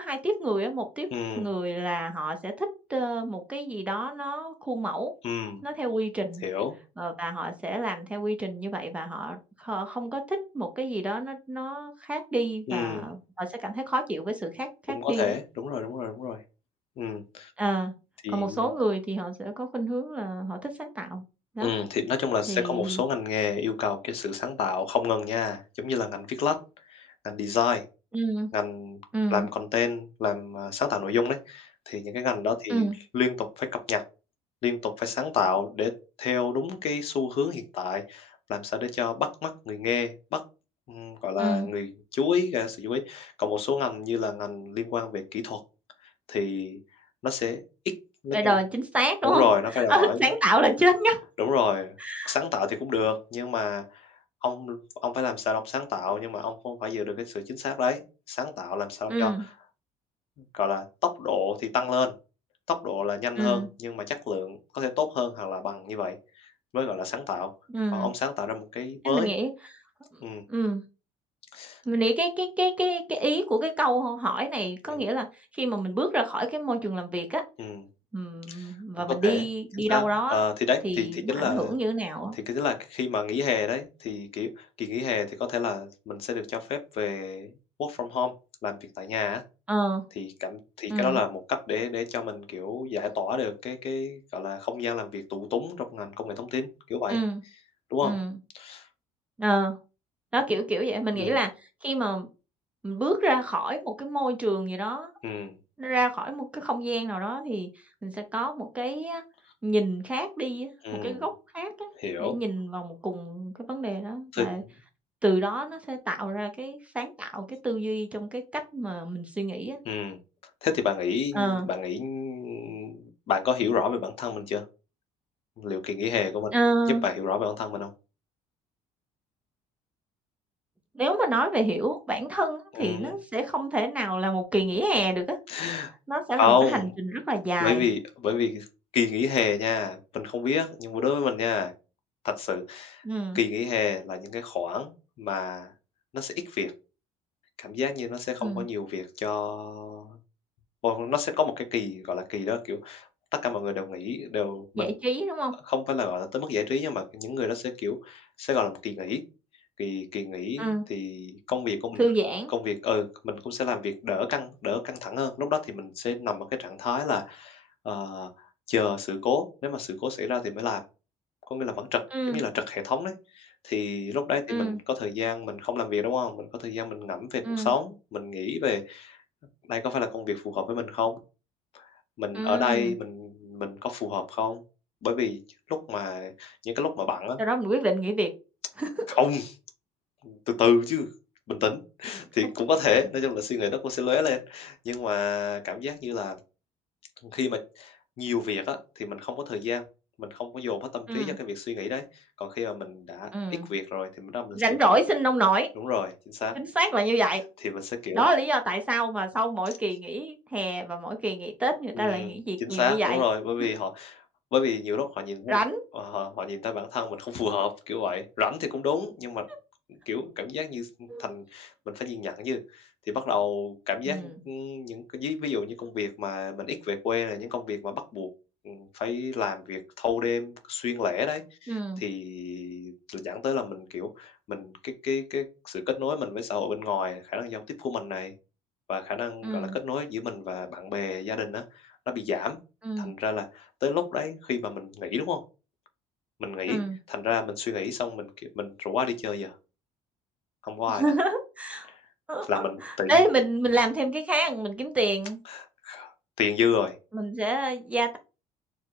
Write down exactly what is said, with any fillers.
Hai tuýp người á, một tuýp Ừm. người là họ sẽ thích, ơ, một cái gì đó nó khuôn mẫu, Ừm. nó theo quy trình, Hiểu. ờ, và họ sẽ làm theo quy trình như vậy và họ kh không có thích một cái gì đó nó nó khác đi và Ừm. họ sẽ cảm thấy khó chịu với sự khác khác Cũng có đi. thể, đúng rồi, đúng rồi, đúng rồi. Ừm. Ờ, còn Thì một số người thì họ sẽ có khuynh hướng là họ thích sáng tạo, đó, Ừm, thì nói chung là sẽ có thì một số ngành nghề yêu cầu cái sự sáng tạo không ngừng nha, giống như là ngành viết lách, ngành design, Ừm. ngành Ừm. làm content, làm, à, sáng tạo nội dung đấy, thì những cái ngành đó thì Ừm. liên tục phải cập nhật, liên tục phải sáng tạo để theo đúng cái xu hướng hiện tại, làm sao để cho bắt mắt người nghe, bắt, ừm, gọi là, Ừm. người chú ý ra sự chú ý. Còn một số ngành như là ngành liên quan về kỹ thuật thì nó sẽ ít nói Phải chung đòi chính xác, đúng đúng hông? rồi, nó phải đòi Ơ, hỏi sáng tạo là chết ngắt. đúng rồi, sáng tạo thì cũng được, nhưng mà ông ông phải làm sao để ông sáng tạo nhưng mà ông không phải giữ được cái sự chính xác đấy. Sáng tạo làm sao cho Ừm. gọi là, tốc độ thì tăng lên, tốc độ là nhanh hơn, Ừm. nhưng mà chất lượng có thể tốt hơn hoặc là bằng như vậy mới gọi là sáng tạo. Còn Ừm. ông sáng tạo ra một cái Thế mình mới nghĩ ừm. ừm. Mình nghĩ cái cái cái cái cái ý của cái câu h hỏi này có Ừm. nghĩa là khi mà mình bước ra khỏi cái môi trường làm việc á, Ừm. ừm, và Cũng có mình thể, đi chính đi xác. đâu đó Ờ, thì đấy, thì thì thì nó chính ảnh là hưởng như thế nào á? thì cái tức là khi mà nghỉ hè đấy, thì, kiểu, kỳ nghỉ hè thì có thể là mình sẽ được cho phép về work from home, làm việc tại nhà á, Ờ. thì cảm thì cái đó Ừm. là một cách để để cho mình, kiểu, giải tỏa được cái cái, gọi là, không gian làm việc tù túng trong ngành công nghệ thông tin, kiểu vậy, Ừm. đúng hông? Ừm. Ờ. Đó, kiểu kiểu vậy. Mình nghĩ Ừm. là khi mà mình bước ra khỏi một cái môi trường gì đó, Ừm. ra khỏi một cái không gian nào đó thì mình sẽ có một cái á nhìn khác đi á, một cái Ừm. góc khác á, để Hiểu. nhìn vào một cùng cái vấn đề đó, Thì và từ đó nó sẽ tạo ra cái sáng tạo, cái tư duy trong cái cách mà mình suy nghĩ á. Ừm. Thế thì bạn nghĩ Ờ. bạn nghĩ, ưm, bạn có hiểu rõ về bản thân mình chưa? Liệu kỳ nghỉ hè của mình giúp Ờ. bạn hiểu rõ về bản thân mình hông? Nếu mà nói về hiểu bản thân á, thì nó Ừm. sẽ không thể nào là một kỳ nghỉ hè được á, nó sẽ là một cái Không, hành trình rất là bởi dài. vì bởi vì kỳ nghỉ hè nha, mình không biết, nhưng mà đối với mình nha, thật sự Ừm. kỳ nghỉ hè là những cái khoảng mà nó sẽ ít việc, cảm giác như nó sẽ không có Ừm. nhiều việc cho ồ, nó sẽ có một cái kỳ, gọi là, kỳ đó, kiểu, tất cả mọi người đều nghỉ, đều mình Giải trí, đúng hông? không phải là, gọi là, tới mức giải trí nhưng mà những người đó sẽ, kiểu, sẽ gọi là một kỳ nghỉ. Kỳ kỳ nghỉ Ừm. thì công việc của mình Thư giãn. công việc ừ, mình cũng sẽ làm việc đỡ căng đỡ căng thẳng hơn, lúc đó thì mình sẽ nằm ở cái trạng thái là, ờ, chờ sự cố, nếu mà sự cố xảy ra thì mới làm, có nghĩa là vẫn trực, giống như Ừm. là trực hệ thống đấy. Thì lúc đấy thì mình Ừm. có thời gian mình không làm việc, đúng hông? Mình có thời gian mình ngẫm về cuộc Ừm. sống, mình nghĩ về đây có phải là công việc phù hợp với mình không? Mình ở đây Ừm. mình mình có phù hợp không? Bởi vì lúc mà những cái lúc mà bận á Sau đó mình quyết định nghỉ việc. Không, ừm, từ từ chứ, bình tĩnh, thì cũng có thể, nói chung là suy nghĩ nó cũng sẽ lóe lên, nhưng mà cảm giác như là khi mà nhiều việc á, thì mình không có thời gian, mình không có dồn hết tâm trí cho Ừm. cái việc suy nghĩ đấy. Còn khi mà mình đã ít Ừm. việc rồi thì bắt đầu mình sẽ, Rảnh kiểu rỗi sinh nông nổi. đúng rồi, chính xác. Chính xác là như vậy. Thì mình sẽ, kiểu Đó là lý do tại sao mà sau mỗi kỳ nghỉ hè và mỗi kỳ nghỉ Tết người ta lại Ừm, nghỉ việc chính nhiều như xác, đúng vậy. rồi, bởi vì họ bởi vì nhiều lúc họ nhìn thấy Rảnh. ờ, họ họ nhìn thấy bản thân mình không phù hợp, kiểu vậy. Rảnh thì cũng đúng, nhưng mà, kiểu, cảm giác như s thành mình phải nhìn nhận chứ, thì bắt đầu cảm giác, Ừm. ưm, những cái ví ví dụ như công việc mà mình ít về quê là những công việc mà bắt buộc, ừm, phải làm việc thâu đêm, xuyên lẻ đấy, Ừm. thì dẫn tới là mình, kiểu, mình cái cái cái sự kết nối mình với xã hội bên ngoài, khả năng giao tiếp của mình này, và khả năng, gọi là, Ừm. kết nối giữa mình và bạn bè, gia đình á, nó bị giảm. Ừm. Thành ra là tới lúc đấy khi mà mình nghỉ, đúng hông? Mình nghỉ, Ừm. thành ra mình suy nghĩ xong mình, kiểu, mình rủ ai đi chơi giờ? Hông có ai hết. Là mình tự Ê, nhiên mình mình làm thêm cái khác, mình kiếm tiền. Tiền dư rồi. Mình sẽ gia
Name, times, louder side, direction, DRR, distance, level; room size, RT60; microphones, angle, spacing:
voice 1, 0.0-1.1 1.4-5.1 5.6-6.4 7.0-15.3 17.6-17.9 18.3-21.2 21.6-21.7 22.5-23.0 28.1-28.5 29.1-29.5 32.7-33.0 41.4-41.7 48.3-49.5 49.7-51.2 52.0-52.4 59.1-59.4 63.4-63.7 67.7-68.1 69.0-69.5 70.5-70.8 71.9-77.4 78.1-80.4 80.8-82.4 89.7-90.0 90.9-91.2 97.1-97.4 98.0-98.3 99.4-99.8 100.3-102.3 102.8-105.1 105.8-107.7 108.0-109.2 109.6-110.7 111.0-111.9 112.2-114.6 115.2-119.8 121.3-121.7 126.5-127.1 130.9-135.4 136.1-137.9 143.0-143.4 148.4-148.7 154.8-155.5 160.6-160.8 162.0-162.5 172.1-172.4 174.5-174.8 177.4-177.7 182.3-182.9 187.4-188.3 188.8-189.1 201.1-201.4 203.3-203.7 204.5-205.7 206.5-207.4 208.1-213.2 215.5-215.8 221.1-221.3 224.1-224.3 231.7-232.0 239.4-239.8 242.8-243.1 246.7-247.0 250.9-251.9 252.3-255.4 257.1-258.2, right 1 dB, 10° right, 5 dB, 0.5 m, -28 dB
voice 2, 1.1-1.5 5.2-5.6 6.4-6.8 12.7-13.1 14.9-16.4 17.0-17.5 18.2-18.7 21.6-26.6 26.9-27.9 28.5-29.0 29.3-32.9 33.1-34.0 34.6-35.9 36.2-40.4 40.9-45.6 46.3-46.8 47.2-47.9 48.2-48.5 49.2-50.2 51.4-51.9 52.2-54.1 54.4-58.0 58.3-59.3 60.5-62.1 62.7-67.5 67.9-69.3 70.2-70.4 71.5-71.8 74.9-75.0 77.6-77.8 78.5-78.7 79.2-79.4 79.9-80.0 80.3-81.7 82.3-87.5 87.8-88.3 88.6-89.4 90.2-97.2 97.9-98.1 98.5-98.9 101.1-101.3 105.2-105.6 110.8-111.2 112.0-112.3 114.3-114.5 119.9-120.2 120.6-124.6 125.6-126.6 127.0-127.9 132.8-133.1 135.5-135.9 136.4-136.9 137.6-138.7 138.9-141.7 142.2-143.0 143.3-145.7 146.1-146.7 147.6-150.2 150.8-154.9 155.7-159.2 159.8-162.0 162.5-170.8 171.5-179.2 179.7-181.2 181.7-181.9 182.2-184.6 185.0-185.4 185.7-187.4 189.2-189.5 190.2-191.1 191.5-196.4 197.3-199.8 200.2-202.0 202.4-203.3 203.7-204.6 205.8-206.6 207.6-208.2 211.9-212.3 212.6-214.2 214.5-215.6 215.9-219.5 220.1-220.9 221.2-228.3 228.6-238.3 238.9-241.6 242.1-242.6 243.0-245.4 246.4-246.8 247.1-248.3 248.6-249.6 250.6-251.0 251.9-252.0 252.5-253.2 255.5-256.1 256.4-256.9, left 6 dB, 45° left, 9 dB, 0.6 m, -29 dB
4.4 x 2.0 x 4.4 m, 0.30 s
cardioid pair, 165°, 13 cm